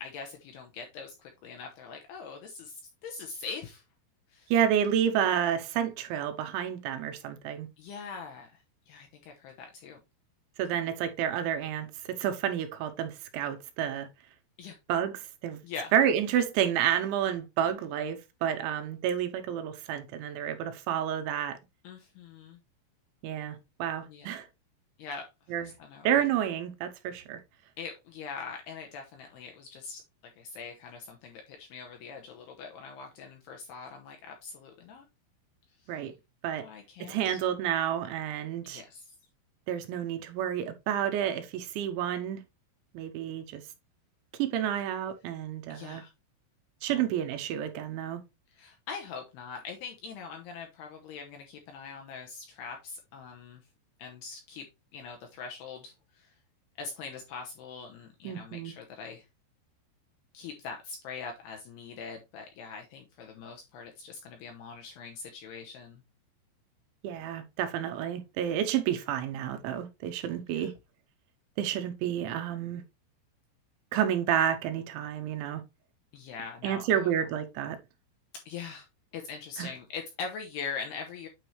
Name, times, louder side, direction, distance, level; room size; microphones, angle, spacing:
voice 1, 0.0-3.8 4.3-4.5 7.8-10.0 14.6-14.8 15.6-15.9 21.8-22.6 24.1-24.3 25.0-25.3 25.6-26.2 27.8-30.0 30.4-35.1 35.8-35.9 36.6-37.4 38.6-39.1 45.7-46.1 46.9-47.0 48.5-53.6 54.0-56.3 56.8-59.3 60.3-66.0 70.5-70.7 76.1-77.1 78.5-78.9 79.1-81.3, left 5 dB, 75° left, 2.4 m, -42 dB
voice 2, 4.5-7.7 10.6-14.1 14.9-15.6 15.9-21.6 23.2-24.5 25.5-25.7 26.0-27.4 35.9-36.1 36.4-36.7 37.0-38.8 39.7-42.4 42.9-43.6 44.4-46.0 46.8-48.2 58.2-58.7 67.0-70.7 71.6-72.8 73.9-75.6 76.6-77.8 79.6-79.7, right 9 dB, 80° right, 3.0 m, -30 dB
9.0 x 4.7 x 3.2 m
omnidirectional pair, 5.7 m